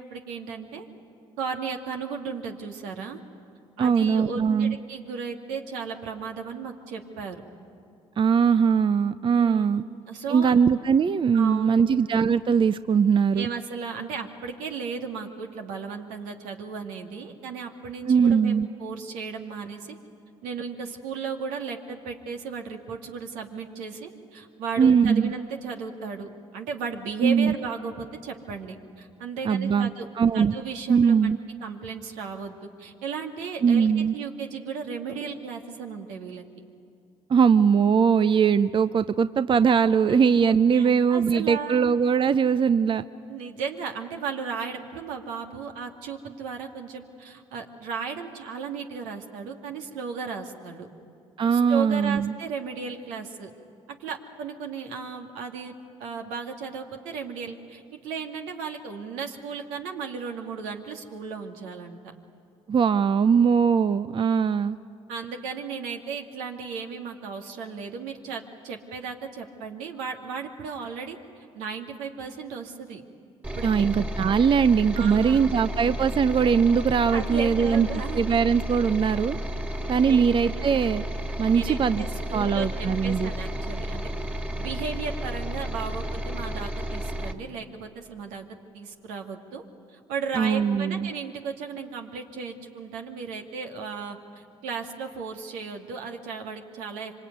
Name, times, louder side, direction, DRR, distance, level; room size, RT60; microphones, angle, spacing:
voice 1, 0.1-0.9 1.4-3.2 3.8-7.4 9.3-10.5 11.3-11.9 13.3-20.0 20.4-30.1 30.3-31.3 31.6-36.4 40.1-41.8 43.3-50.9 51.4-53.5 54.0-55.7 56.0-62.1 65.1-71.2 71.5-73.0 73.6-73.9 75.0-75.5 77.1-78.2 80.1-80.4 81.5-84.1 84.6-88.4 88.7-89.6 89.9-97.1, right 5 dB, 85° right, 3 dB, 2.2 m, -35 dB
voice 2, 3.8-4.8 8.2-9.8 10.3-13.5 18.1-18.7 24.8-25.3 27.2-27.5 29.4-29.9 30.2-30.5 30.9-31.4 33.6-34.1 37.3-43.0 51.4-52.4 62.7-64.8 73.6-77.9 78.1-79.4 79.9-81.0 81.4-82.0 82.3-83.3 90.3-91.1, right 6 dB, 40° right, 13 dB, 0.6 m, -21 dB
sound 1, 73.4-87.3, equal, 10° right, 2.2 m, -32 dB
25.5 x 24.5 x 9.4 m, 2.5 s
supercardioid pair, 65°, 13 cm